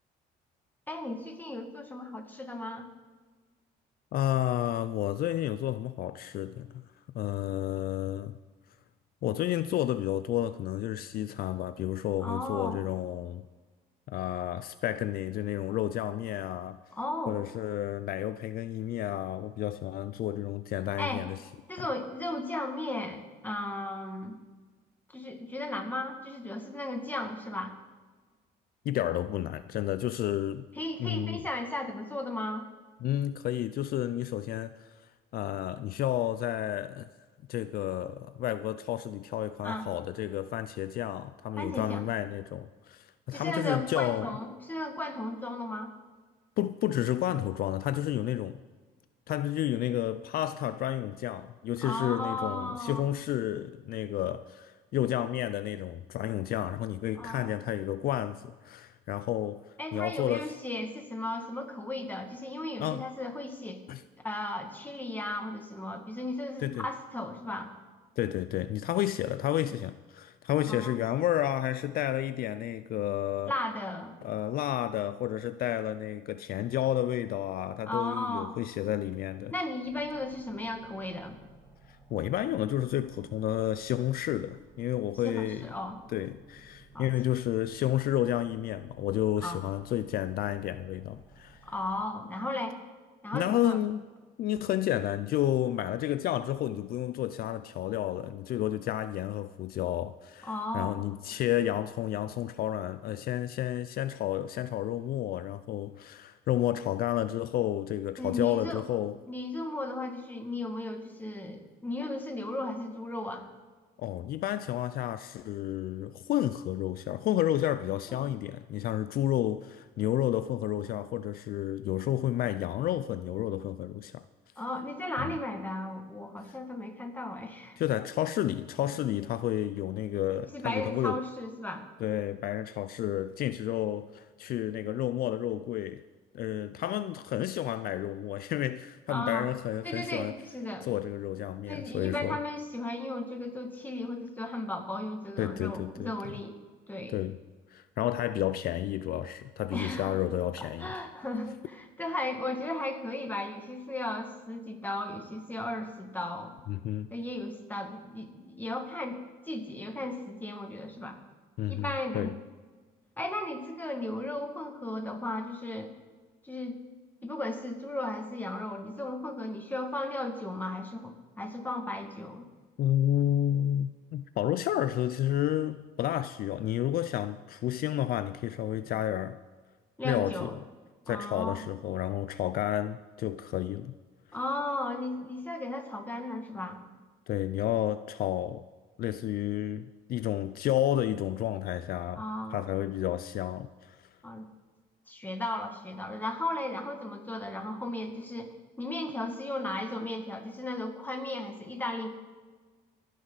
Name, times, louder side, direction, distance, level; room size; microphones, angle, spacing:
voice 1, 0.9-2.9 12.2-12.8 17.0-17.4 21.0-21.2 21.7-24.4 25.1-27.8 30.8-32.7 39.6-39.9 41.6-42.0 43.3-45.9 51.8-53.0 57.2-57.5 59.8-63.8 64.2-67.7 70.7-71.0 73.4-74.1 77.8-78.6 79.5-81.4 85.4-86.0 86.9-87.1 89.4-89.6 91.6-92.8 93.2-93.8 100.4-101.0 108.2-108.8 109.3-113.5 118.1-118.3 124.6-127.8 130.5-131.9 139.1-139.5 139.8-140.9 141.7-146.6 146.9-147.2 149.7-150.1 150.6-156.6 157.1-161.2 161.7-162.3 163.2-165.9 166.4-166.8 167.2-172.4 180.0-180.5 181.1-181.6 184.3-186.8 192.2-192.6 194.2-194.5 195.1-202.1, left 2 dB, 10° left, 2.1 m, -35 dB
voice 2, 4.1-6.8 7.1-8.4 9.2-13.4 14.1-16.8 17.3-21.4 21.8-21.9 28.9-30.6 31.0-31.4 33.0-35.0 35.3-37.1 37.5-44.3 46.6-48.6 49.3-60.5 62.8-63.1 63.9-64.0 66.6-66.9 68.2-73.5 74.2-79.5 82.1-85.7 86.1-91.6 93.3-94.0 94.4-109.2 114.0-124.2 125.2-125.3 127.8-131.2 132.0-136.0 136.3-140.4 140.8-142.4 145.4-146.1 147.1-147.4 147.7-151.0 156.7-157.1 161.6-162.3 172.8-179.4 180.0-180.6 181.1-183.9 187.3-188.6 189.0-192.2 192.5-194.1, left 12 dB, 60° left, 0.5 m, -31 dB
sound 1, 79.8-92.0, right 3 dB, 25° right, 3.8 m, -57 dB
24.0 x 10.0 x 4.1 m
cardioid pair, 110°, 17 cm